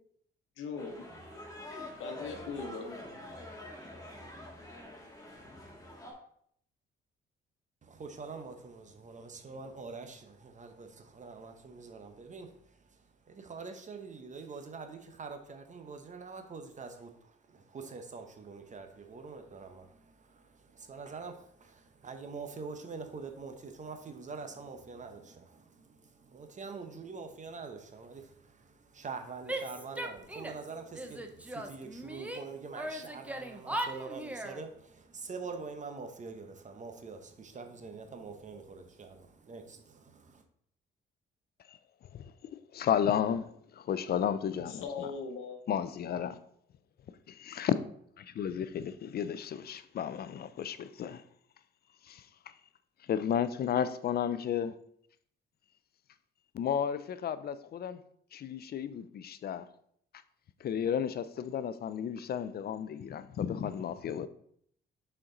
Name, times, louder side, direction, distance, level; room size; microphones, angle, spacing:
voice 1, 0.6-0.9 2.0-3.0 44.7-45.6, left 5 dB, 85° left, 1.0 m, -39 dB
sound 1, 0.8-6.1, left 1 dB, 20° left, 1.9 m, -46 dB
voice 2, 7.8-40.4, right 4 dB, 40° right, 0.9 m, -45 dB
Female speech woman speaking / Yell, 29.5-30.7 30.9-32.4 32.7-34.6, right 1 dB, 5° right, 0.7 m, -38 dB
voice 3, 42.7-45.1 45.7-46.4 47.3-47.7 48.2-51.2 52.0-52.3 53.0-54.7 56.5-58.0 58.3-59.7 60.6-64.3, left 8 dB, 50° left, 0.5 m, -33 dB
6.3 x 4.5 x 3.9 m
cardioid pair, 90°, 20 cm